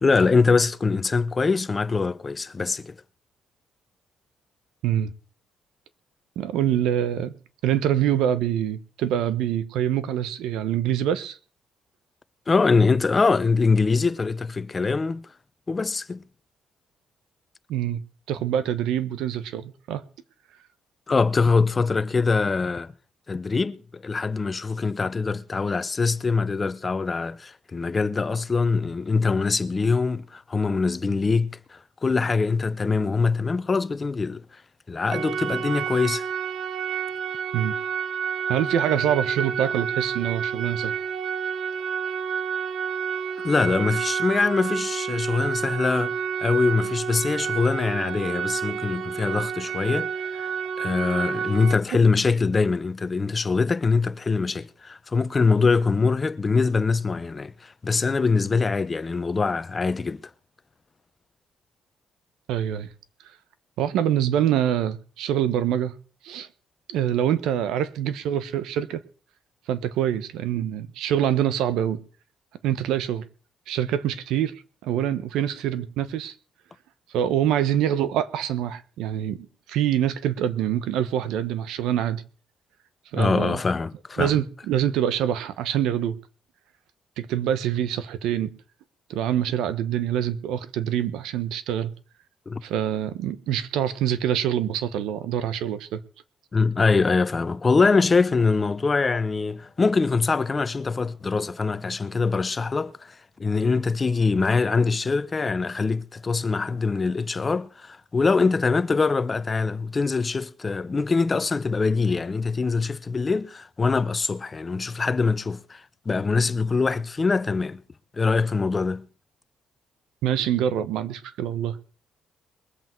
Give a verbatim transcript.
لا لا، انت بس تكون انسان كويس ومعاك لغة كويسة بس كده. مم. وال الانترفيو بقى بي... بتبقى بيقيموك على س... إيه، على الانجليزي بس؟ اه ان انت اه الانجليزي طريقتك في الكلام وبس كده. مم. تاخد بقى تدريب وتنزل شغل، صح؟ اه بتاخد فترة كده تدريب لحد ما يشوفوك انت هتقدر تتعود على السيستم، هتقدر تتعود على المجال ده اصلا، انت مناسب ليهم، هم مناسبين ليك، كل حاجة انت تمام وهم تمام، خلاص بتمضي العقد وبتبقى الدنيا كويسة. مم. هل في حاجة صعبة في الشغل بتاعك ولا بتحس ان هو شغلانة سهلة؟ لا لا مفيش، يعني مفيش شغلانة سهلة قوي ومفيش، بس هي شغلانة يعني عادية، بس ممكن يكون فيها ضغط شوية. آه ان انت بتحل مشاكل دايما، انت انت شغلتك ان انت بتحل مشاكل، فممكن الموضوع يكون مرهق بالنسبة لناس معينة يعني. بس انا بالنسبة لي عادي، يعني الموضوع عادي جدا. ايوه ايوه. هو احنا بالنسبة لنا شغل البرمجة، آه، لو انت عرفت تجيب شغل في ش- في شركة فانت كويس، لان الشغل عندنا صعب قوي ان انت تلاقي شغل. الشركات مش كتير اولا، وفي ناس كتير بتنافس، فهم عايزين ياخدوا أ- احسن واحد يعني. في ناس كتير بتقدم، ممكن ألف واحد يقدم على الشغلانة عادي، اه اه فاهمك فاهم. فلازم لازم تبقى شبح عشان ياخدوك. تكتب بقى سي في صفحتين، تبقى عامل مشاريع قد الدنيا، لازم تبقى واخد تدريب عشان تشتغل. فمش بتعرف تنزل كده شغل ببساطة، اللي هو ادور على شغل واشتغل. مم، ايوه ايوه فاهمك. والله انا شايف ان الموضوع يعني ممكن يكون صعب كمان عشان انت في وقت الدراسه، فانا عشان كده برشح لك ان إن انت تيجي معايا عندي الشركه، يعني اخليك تتواصل مع حد من الاتش ار، ولو انت تمام تجرب بقى تعالى وتنزل شيفت، ممكن انت اصلا تبقى بديل، يعني انت تنزل شيفت بالليل وانا ابقى الصبح يعني، ونشوف لحد ما نشوف بقى مناسب لكل واحد فينا. تمام؟ ايه رايك في الموضوع ده؟ ماشي، نجرب، ما عنديش مشكلة والله.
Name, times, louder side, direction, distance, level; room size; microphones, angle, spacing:
voice 1, 0.0-2.9 12.5-15.3 15.7-16.2 21.1-22.9 23.3-34.4 34.9-36.3 43.4-60.3 83.1-84.3 92.5-92.6 96.5-115.8 116.1-117.8 118.1-119.0, left 4 dB, 30° left, 0.8 m, -23 dB
voice 2, 6.4-7.3 7.6-11.4 17.7-18.0 18.3-20.0 37.5-37.7 38.5-40.9 62.5-62.9 63.8-65.9 66.2-66.5 66.9-69.0 69.7-72.0 72.6-73.2 73.7-74.5 74.8-76.3 77.1-82.2 83.1-83.6 84.2-86.1 87.2-88.5 89.1-91.9 92.6-96.0 120.2-121.8, right 10 dB, 90° right, 1.1 m, -25 dB
sound 1, 35.1-51.8, right 7 dB, 70° right, 1.0 m, -29 dB
22.0 x 8.1 x 4.6 m
cardioid pair, 90°, 0 cm